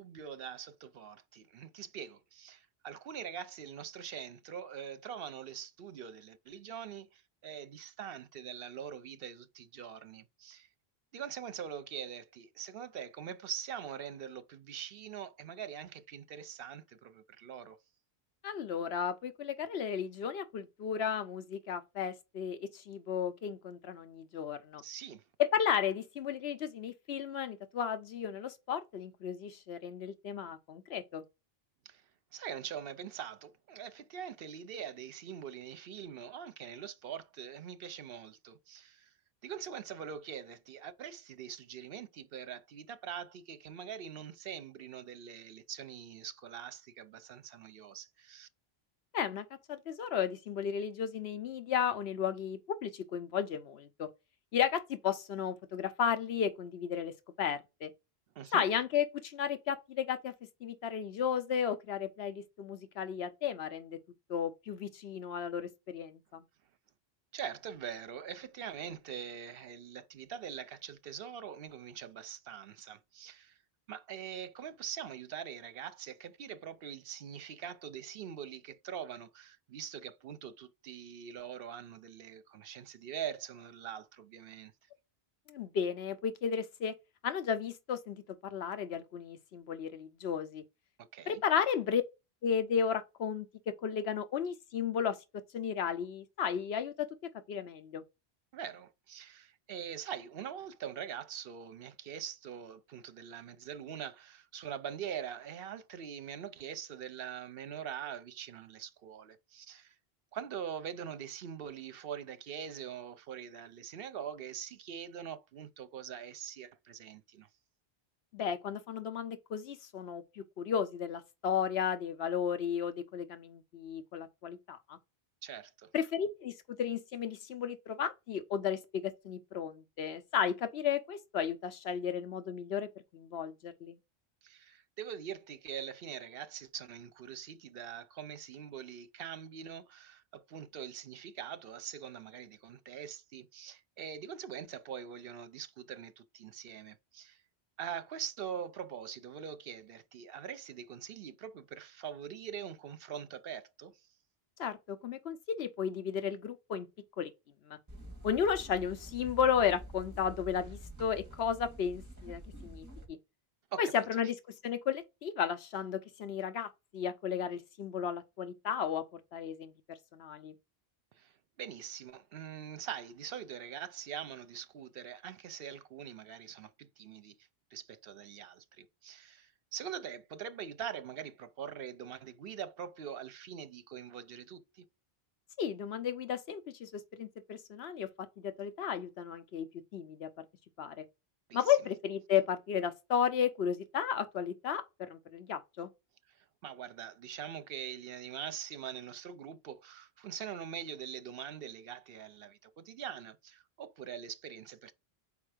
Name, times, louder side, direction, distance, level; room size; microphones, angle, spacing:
voice 1, 0.0-10.7 11.1-17.8 24.8-25.2 31.8-32.0 32.3-39.1 39.4-48.5 58.4-58.7 67.3-73.6 73.9-84.7 91.0-91.4 98.5-110.0 110.3-117.5 125.4-125.9 134.4-147.4 147.8-154.0 163.7-164.2 171.1-177.4 177.7-184.9 191.5-191.8 196.3-204.9, right 8 dB, 65° right, 0.9 m, -43 dB
voice 2, 18.4-24.8 25.4-31.2 49.1-54.1 54.5-57.1 57.4-57.9 58.5-60.3 60.6-64.0 64.3-66.4 85.5-86.9 87.2-90.6 91.3-92.0 92.4-98.0 118.3-125.0 125.9-134.0 154.6-156.9 157.2-157.3 157.7-157.8 158.2-163.2 163.8-164.4 164.6-170.5 185.6-188.1 188.4-190.4 190.8-191.0 191.5-195.9, left 8 dB, 80° left, 0.9 m, -34 dB
sound 1, 157.9-163.0, equal, 15° right, 1.6 m, -48 dB
5.0 x 4.4 x 4.9 m
omnidirectional pair, 1.1 m